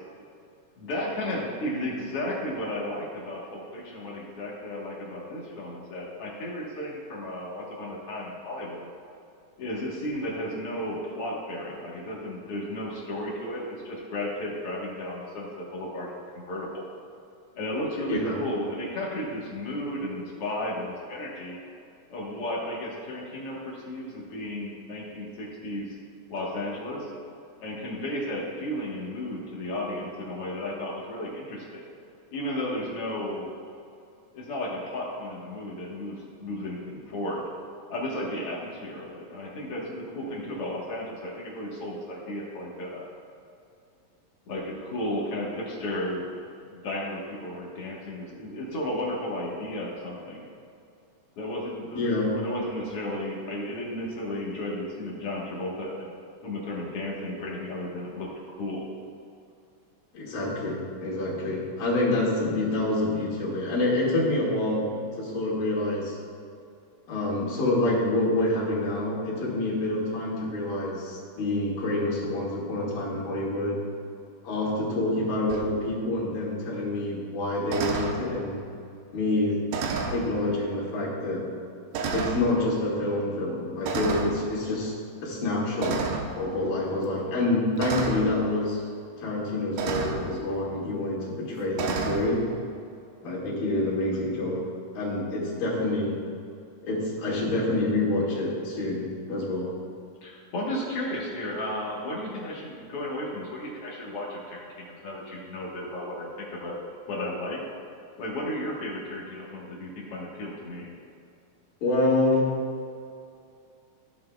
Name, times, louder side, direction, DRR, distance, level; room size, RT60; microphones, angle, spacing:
voice 1, 0.8-8.9 9.6-16.8 17.5-21.6 22.1-25.9 26.3-27.1 27.6-31.8 32.3-33.5 34.3-37.4 37.9-43.1 44.5-46.3 46.7-50.5 51.4-56.2 56.4-58.8 100.2-106.8 107.1-107.6 108.2-110.9, left 1 dB, 55° left, -4 dB, 1.9 m, -34 dB
voice 2, 52.0-52.3 60.1-64.9 65.2-66.2 67.1-73.8 74.4-78.6 79.1-79.6 80.1-81.5 82.1-84.9 85.2-86.0 86.4-88.8 89.2-92.5 93.2-94.7 94.9-96.2 96.8-99.7 111.8-112.5, left 2 dB, 85° left, -5 dB, 3.8 m, -27 dB
sound 1, 75.5-75.7 77.7-78.2 79.7-80.2 81.1-81.2 81.9-82.5 83.9-84.4 85.8-86.3 87.8-88.3 89.8-90.2 91.7-92.2, right 5 dB, 80° right, 2.2 m, -30 dB
14.5 x 7.5 x 2.3 m, 2.5 s
omnidirectional pair, 3.9 m